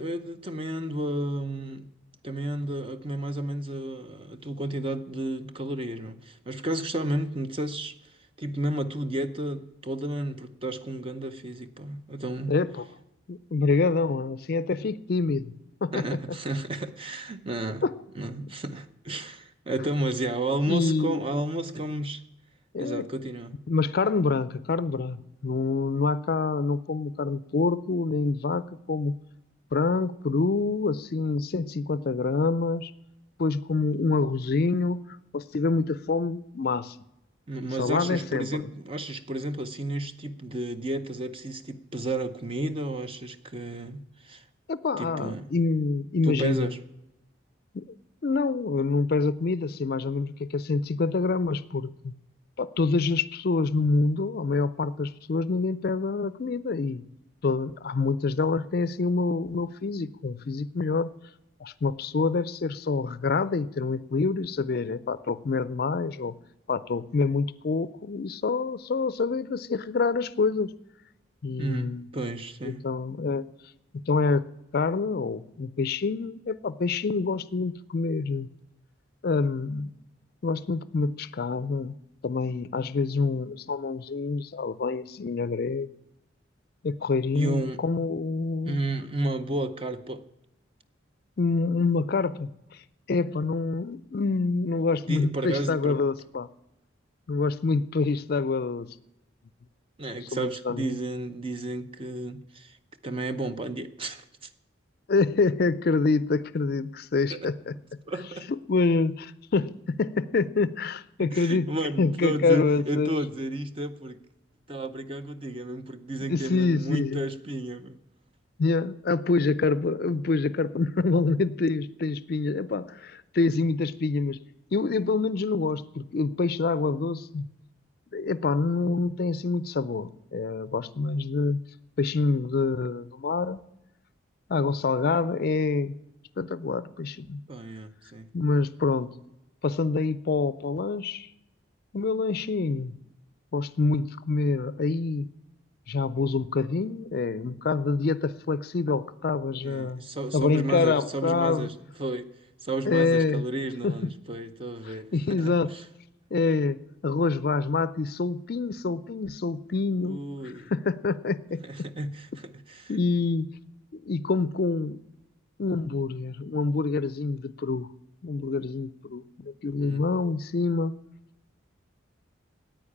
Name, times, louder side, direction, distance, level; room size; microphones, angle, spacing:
voice 1, 0.0-1.8 2.2-7.9 8.4-12.6 14.8-14.9 15.9-17.8 18.2-22.2 22.8-23.5 37.5-44.4 45.0-45.5 46.2-46.8 71.6-72.8 87.3-87.8 88.7-90.2 95.1-96.0 100.0-102.8 103.0-104.5 107.3-107.4 108.1-108.5 111.2-114.2 114.7-118.0 137.5-138.3 149.6-151.7 152.0-152.3 152.6-155.8 160.0-160.7 161.6-163.0 169.8-170.2, right 1 dB, 25° right, 0.7 m, -32 dB
voice 2, 12.5-12.9 13.3-15.5 15.8-16.1 17.8-17.9 20.7-21.2 22.7-23.1 23.7-29.1 29.7-32.9 33.4-35.0 35.3-37.0 37.8-38.5 44.7-46.7 47.7-47.9 48.2-52.1 52.6-57.0 57.4-61.1 61.6-66.3 66.7-70.7 71.4-72.1 72.6-73.5 74.1-74.4 74.7-78.5 79.2-79.9 80.4-81.9 82.2-85.9 86.8-88.8 91.4-92.5 93.1-96.5 97.3-98.9 100.3-100.9 105.1-107.8 108.7-111.7 112.0-113.1 116.3-117.3 118.6-124.4 124.7-127.4 128.1-131.6 132.0-133.6 134.5-135.9 136.4-137.4 138.3-139.1 139.6-141.3 141.9-142.9 143.5-145.3 145.9-150.0 150.3-151.7 152.9-153.4 153.8-154.1 154.9-155.7 156.3-160.2 160.4-161.6 162.9-163.5 163.9-165.0 165.6-167.9 168.2-170.9, left 4 dB, 50° left, 0.4 m, -26 dB
9.7 x 9.0 x 8.5 m
head